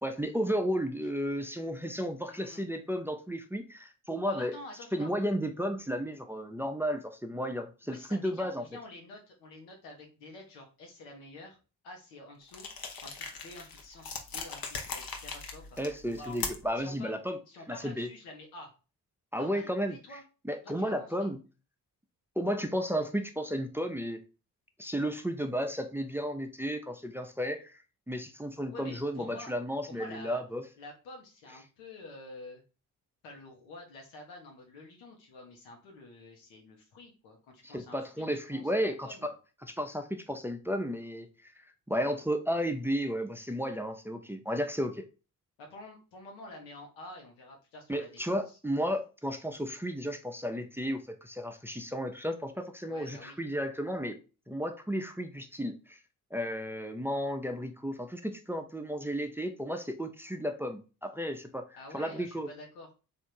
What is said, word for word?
Bref, mais overall, euh, si on si on veut reclasser des pommes dans tous les fruits, pour moi, En bah, même temps, tu fais une attends-toi. moyenne des pommes, tu la mets genre euh, normale, genre c'est moyen. C'est le Oui, fruit ça, de mais viens, base en viens, on fait. les note, on les note avec des lettres, genre S c'est la meilleure, A c'est en dessous, ensuite B, ensuite C, ensuite D, ensuite euh, et cetera. Tu vois, enfin, Eh, c'est on c'est va, dégueu. Bah si on vas-y, bah la part, pomme, si on bah part c'est là-dessus, B. je la mets A. Ah ouais, quand même. Et toi? Mais Ah, pour moi, tu la penses quoi? pomme, pour moi, tu penses à un fruit, tu penses à une pomme et c'est le fruit de base, ça te met bien en été quand c'est bien frais. Mais si tu tombes sur une Ouais, pomme mais jaune, bon pour bah tu moi, la manges, pour mais moi elle est là, la, bof. la pomme, c'est un peu euh, pas le roi de la savane en mode le lion, tu vois, mais c'est un peu le, c'est le fruit, quoi. Quand tu C'est penses le à un patron fruit, des tu fruits. penses à la Ouais, quand tu, pomme. par- quand tu penses à un fruit, tu penses à une pomme, mais ouais, entre A et B, ouais, bah, c'est moyen, c'est ok. On va dire que c'est ok. Bah, pour, le, pour le moment, on la met en A et on verra plus tard si on la Mais tu vois, déclasse. moi, quand je pense aux fruits, déjà, je pense à l'été, au fait que c'est rafraîchissant et tout ça. Je pense pas forcément au Ouais, jus de bah fruits oui. directement, mais pour moi, tous les fruits du style euh, mangue, abricot, enfin tout ce que tu peux un peu manger l'été, pour moi, c'est au-dessus de la pomme. Après, je sais pas, Ah sur ouais, je suis l'abricot. pas d'accord.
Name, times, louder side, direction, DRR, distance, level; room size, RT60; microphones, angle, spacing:
voice 1, 0.0-4.5 4.9-8.6 15.8-17.4 17.7-18.1 19.3-20.0 20.5-21.4 22.4-24.2 24.8-27.8 28.1-30.6 37.6-39.3 39.6-41.5 41.9-45.0 47.9-54.2 54.5-56.0 56.3-62.5, equal, 5° right, 5 dB, 0.6 m, -33 dB
voice 2, 2.2-2.6 4.3-5.1 7.8-11.6 11.8-12.7 13.0-15.8 16.1-16.4 16.8-17.1 17.5-18.7 19.4-20.2 20.6-21.3 28.7-29.6 29.9-30.4 30.8-32.6 33.2-39.3 45.6-48.6 52.9-53.4 61.7-62.9, left 2 dB, 85° left, 1 dB, 1.1 m, -48 dB
sound 1, 12.5-16.8, left 5 dB, 55° left, 1.0 m, -40 dB
3.4 x 2.8 x 4.4 m, 0.33 s
hypercardioid pair, 45°, 43 cm